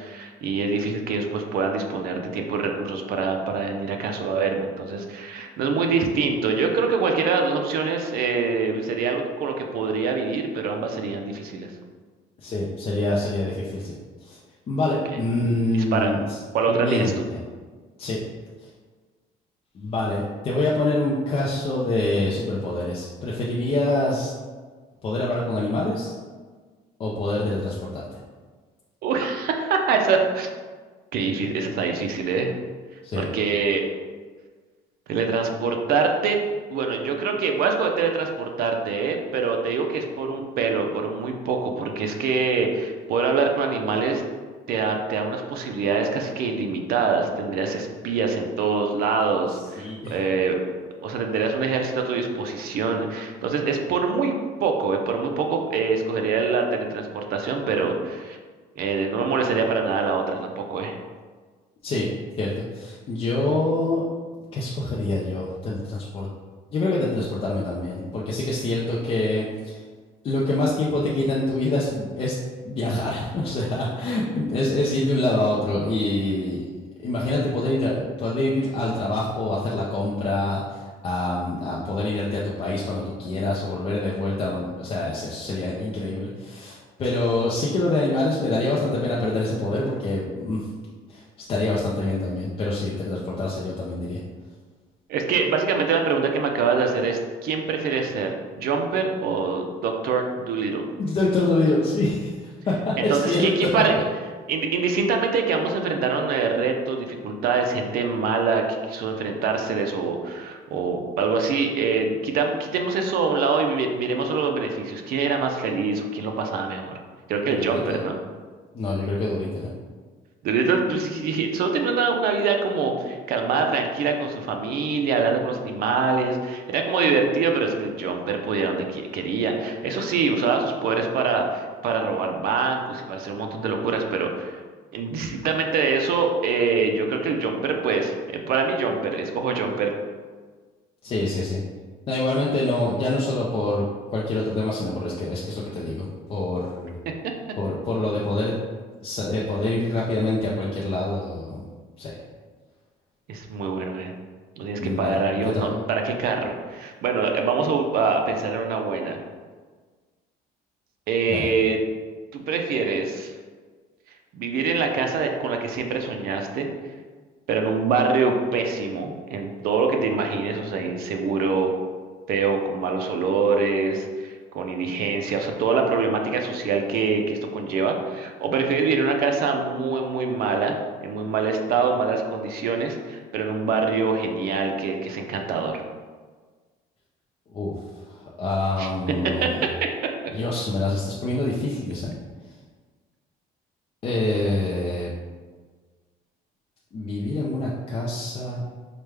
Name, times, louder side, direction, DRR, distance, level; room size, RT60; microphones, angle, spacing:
voice 1, 0.0-11.7 15.9-16.1 16.5-17.1 29.0-30.5 31.1-32.5 33.1-33.9 35.1-36.4 36.7-44.2 44.7-50.6 51.0-58.4 58.8-61.0 95.1-100.9 103.0-104.0 104.5-116.9 117.3-118.2 120.4-134.6 134.9-139.9 147.1-147.2 153.3-154.1 154.6-159.2 161.1-161.8 162.3-163.3 164.3-166.7 167.5-171.7 172.3-180.8 181.0-185.8 188.8-188.9 189.4-189.5, right 5 dB, 65° right, 3 dB, 0.5 m, -24 dB
voice 2, 12.4-13.9 14.2-14.4 14.7-16.4 16.7-17.4 18.0-18.2 18.6-18.7 19.7-24.3 25.0-26.1 27.0-28.2 33.0-33.3 49.8-50.2 61.8-62.1 62.4-64.0 64.5-66.3 66.7-69.8 70.2-72.3 72.6-76.7 77.0-90.7 91.1-91.2 91.5-94.2 101.0-102.7 103.0-104.0 117.4-118.0 118.7-119.7 141.0-141.6 142.1-147.0 147.6-148.5 149.0-151.6 152.0-152.1 154.8-155.2 155.5-155.6 161.3-161.5 187.5-187.7 188.1-189.6 190.3-192.1 194.0-195.1 196.9-198.6, left 2 dB, 35° left, -4 dB, 0.4 m, -26 dB
4.7 x 2.2 x 3.3 m, 1.5 s
cardioid pair, 150°, 17 cm